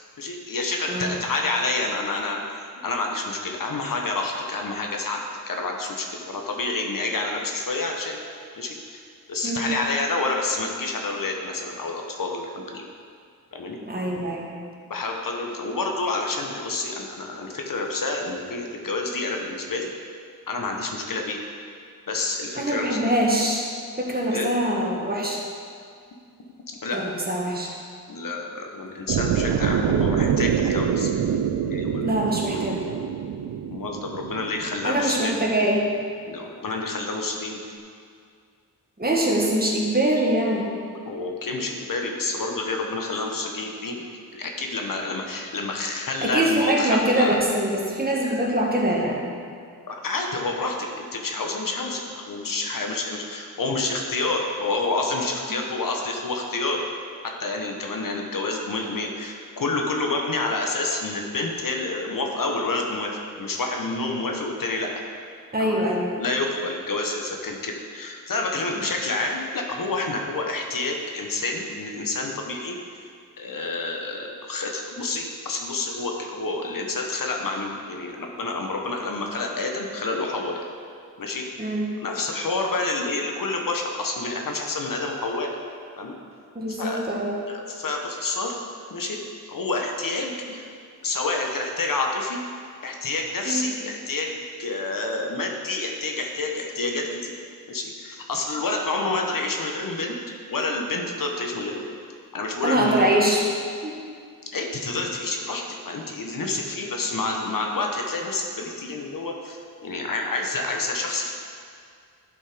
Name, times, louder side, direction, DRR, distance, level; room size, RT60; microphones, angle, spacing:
voice 1, 0.2-2.4 2.8-8.2 8.5-9.0 9.3-12.8 13.5-13.8 14.9-19.9 20.5-21.4 22.1-23.1 24.3-24.5 26.7-27.0 28.1-31.1 31.7-32.2 33.7-35.4 36.3-37.6 41.0-44.0 44.3-47.4 48.2-48.3 49.9-56.8 57.2-64.9 65.6-65.8 66.2-72.7 73.4-80.6 81.2-81.4 82.0-85.5 86.0-86.1 86.7-87.0 87.5-88.6 88.9-89.2 89.5-90.6 91.0-92.4 92.8-97.3 97.7-100.2 100.5-101.9 102.3-103.2 104.5-111.3, left 3 dB, 65° left, 1 dB, 1.3 m, -28 dB
voice 2, 13.8-14.5 22.5-23.7 24.0-25.4 26.9-27.7 31.9-32.8 34.8-35.9 39.0-40.7 46.2-49.3 65.5-66.1 68.8-68.9 81.6-81.9 86.6-87.3 93.5-93.7 102.6-103.4 103.8-103.9, right 1 dB, 25° right, -2 dB, 1.8 m, -23 dB
sound 1, 29.1-35.2, right 8 dB, 80° right, 0.5 m, -25 dB
12.0 x 5.3 x 5.1 m, 2.2 s
wide cardioid pair, 80°, 36 cm